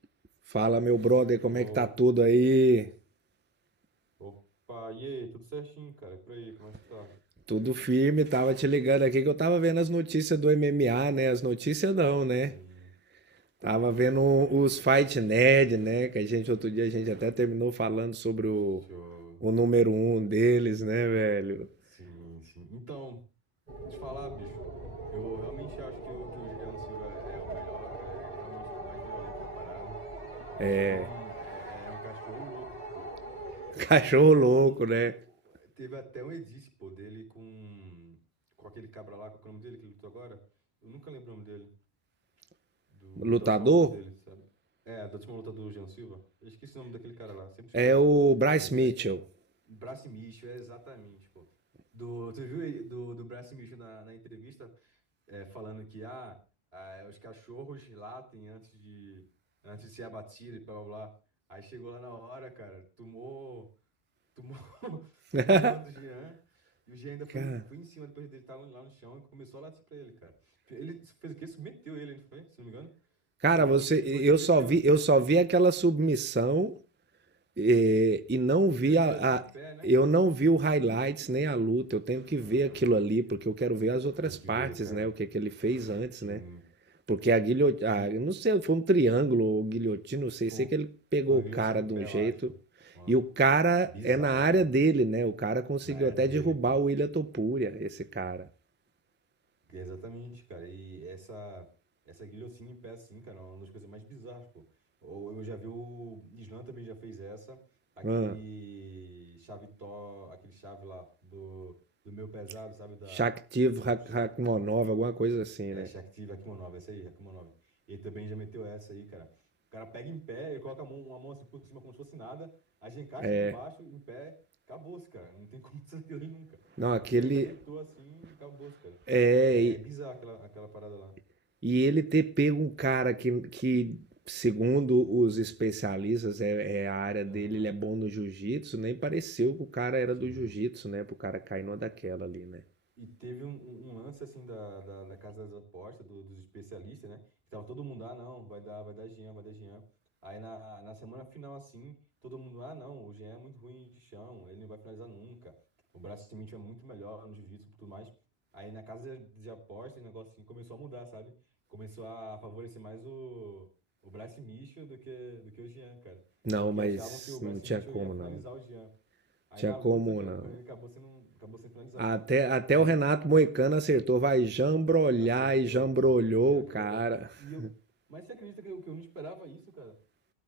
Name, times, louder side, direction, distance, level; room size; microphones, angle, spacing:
voice 1, 0.5-2.9 7.5-12.6 13.6-18.8 19.4-21.7 30.6-31.1 33.7-35.1 43.2-43.9 47.7-49.2 65.3-65.7 67.3-67.6 73.4-76.8 77.6-79.4 79.8-86.4 87.1-90.9 91.1-92.5 92.8-98.5 108.0-108.3 113.1-115.9 123.2-123.5 126.8-127.5 129.1-129.8 131.6-134.0 134.3-142.6 166.4-167.0 167.4-168.4 169.6-170.4 172.0-177.3, right 3 dB, 15° right, 0.5 m, -26 dB
voice 2, 1.5-1.9 4.2-4.3 4.7-7.1 12.5-12.9 18.5-18.6 18.9-19.4 21.9-23.2 23.9-24.7 25.1-30.0 30.5-33.1 34.0-38.2 38.6-40.4 40.8-41.7 42.9-44.4 44.9-47.9 48.6-48.9 49.7-51.4 51.9-55.0 55.3-56.4 56.7-59.2 59.6-61.1 61.5-63.7 64.4-72.9 73.6-75.2 78.8-79.9 82.4-82.8 84.2-85.1 86.1-86.6 87.9-88.1 90.5-90.7 91.3-92.6 92.9-93.2 93.9-94.6 95.8-96.7 99.7-101.7 102.1-104.6 105.0-107.6 108.0-111.7 112.0-113.2 113.8-114.2 115.7-117.5 117.9-119.3 119.7-122.6 122.8-124.3 124.7-126.6 127.0-129.0 129.5-131.2 137.2-137.7 140.1-140.6 143.0-147.2 147.5-149.8 150.2-151.9 152.2-155.5 155.9-158.1 158.5-161.3 161.7-163.7 164.0-166.2 166.6-168.9 169.5-172.1 172.7-173.0 175.2-176.2 176.5-177.0 177.4-177.7 178.1-179.9, right 3 dB, 70° right, 3.8 m, -44 dB
sound 1, 23.7-33.7, right 2 dB, 40° right, 3.9 m, -40 dB
18.0 x 13.0 x 3.4 m
omnidirectional pair, 1.1 m